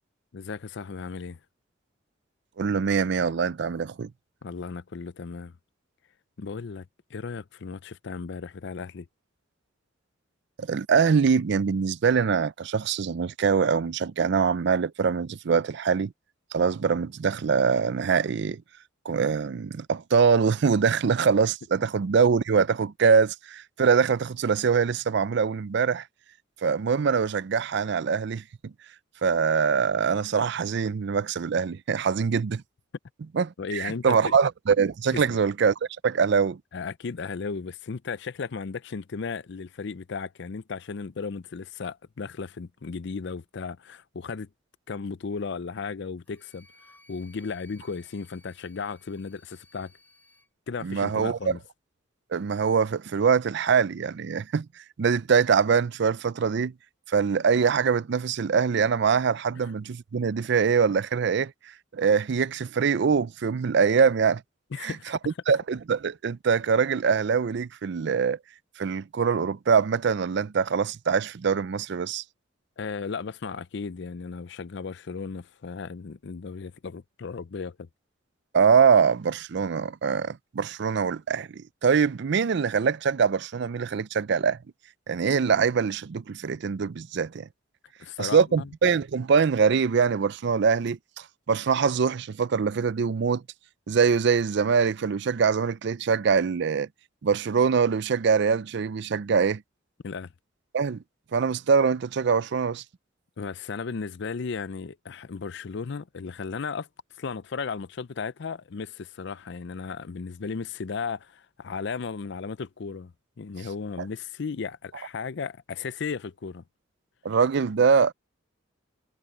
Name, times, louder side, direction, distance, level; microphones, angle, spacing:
voice 1, 0.3-1.4 4.4-5.5 6.4-6.9 7.1-9.1 33.6-34.3 35.1-35.4 36.7-44.5 44.9-46.7 47.1-49.9 50.7-51.6 64.7-65.3 72.8-77.9 88.0-88.7 100.0-100.3 103.4-106.9 107.2-113.1 113.4-116.6, left 5 dB, 60° left, 0.5 m, -35 dB
voice 2, 2.6-4.1 10.6-16.1 16.5-18.6 19.1-26.1 26.6-28.7 29.2-32.6 33.3-36.6 50.8-51.6 52.3-56.7 57.1-64.4 64.8-68.4 68.8-72.2 78.5-84.6 85.1-87.5 88.2-93.4 93.9-96.9 97.2-99.6 100.7-101.0 101.3-102.8 114.0-114.1 117.2-118.1, right 6 dB, 60° right, 0.4 m, -23 dB
Wind instrument woodwind instrument, 46.3-50.5, left 1 dB, 10° left, 5.2 m, -58 dB
head